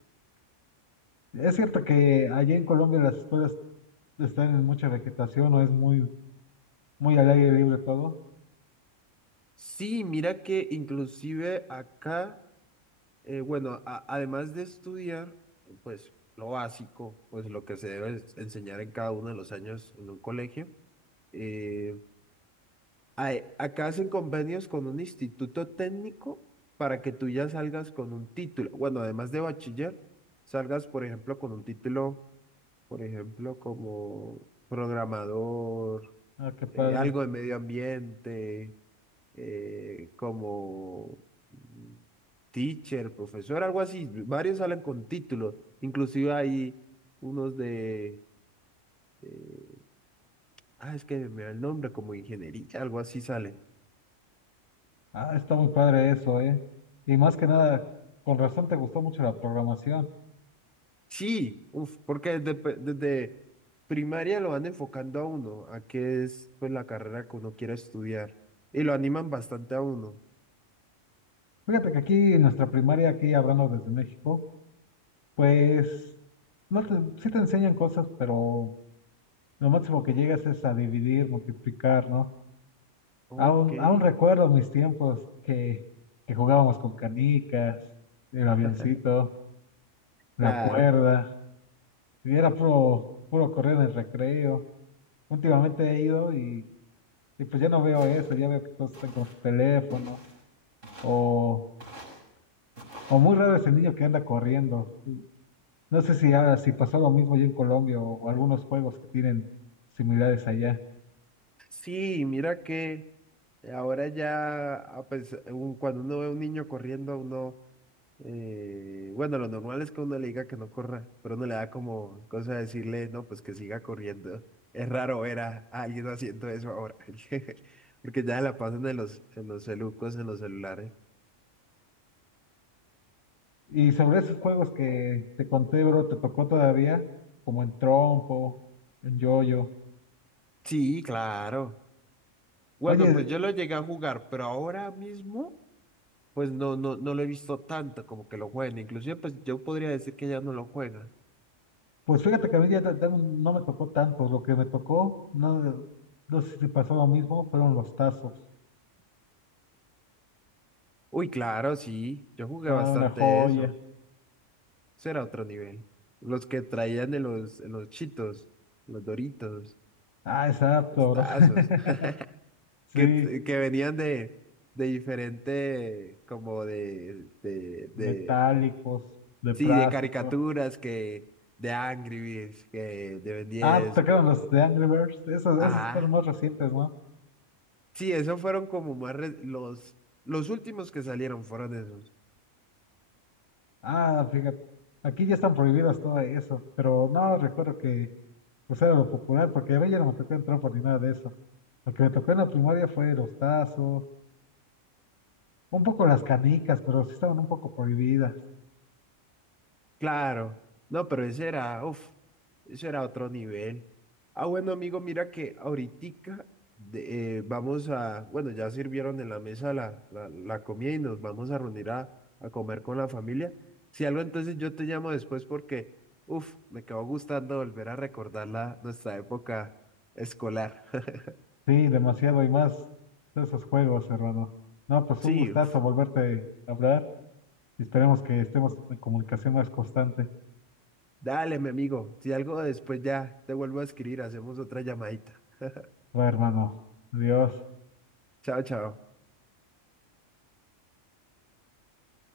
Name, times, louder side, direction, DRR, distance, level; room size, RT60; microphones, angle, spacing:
voice 1, 1.3-3.5 4.2-6.1 7.0-8.1 36.4-36.5 36.8-37.1 55.1-56.6 57.1-57.8 58.3-60.1 71.7-74.4 75.4-76.0 76.7-78.7 79.6-81.4 81.7-82.3 83.4-85.2 85.4-85.8 86.3-87.8 88.3-89.3 90.4-91.2 92.2-93.0 93.3-94.6 95.3-96.6 97.4-100.2 101.0-101.6 103.1-105.2 105.9-109.4 110.0-110.8 133.7-137.0 137.5-138.5 139.0-139.7 142.9-143.2 152.1-155.8 156.3-158.1 162.7-163.7 170.3-172.1 172.9-173.3 178.0-179.0 179.4-179.9 180.2-180.3 183.6-186.9 193.8-194.5 195.0-198.1 198.7-201.2 202.0-204.0 205.7-208.3 231.7-232.7 233.4-234.5 234.9-236.4 236.7-237.0 237.9-240.3 246.1-246.7 247.1-247.5, left 7 dB, 75° left, 12 dB, 1.5 m, -24 dB
voice 2, 9.6-12.4 13.2-15.3 15.7-16.1 16.4-20.7 21.3-22.0 23.2-26.4 26.8-30.0 30.5-32.2 32.9-34.4 34.7-36.1 36.7-38.7 39.4-41.2 41.5-42.0 42.5-46.7 47.2-48.2 49.2-49.7 50.8-53.6 61.1-63.3 63.9-68.3 68.7-70.2 83.3-84.0 88.5-88.9 90.4-90.9 111.7-113.1 113.6-117.6 118.2-124.4 124.7-130.9 140.6-141.7 142.8-145.5 146.4-151.1 161.1-163.7 165.0-165.8 166.2-168.4 168.9-169.7 171.1-171.6 171.9-172.3 173.0-174.3 174.8-178.4 179.6-181.2 181.6-184.3 185.6-186.1 187.9-189.9 190.3-192.0 210.0-210.5 210.9-212.1 212.7-213.8 214.3-216.4 216.8-222.1 222.4-223.6 223.9-225.9 226.3-229.7 230.2-231.3 235.2-235.6 241.2-245.2 245.6-245.9 248.4-249.0, right 2 dB, ahead, 9 dB, 0.8 m, -33 dB
Walk footsteps, 97.9-98.4 98.9-99.4 99.9-100.4 100.8-101.2 101.8-102.2 102.7-103.2, equal, 75° right, 7.2 m, -45 dB
28.0 x 22.5 x 6.4 m, 0.78 s
omnidirectional pair, 1.3 m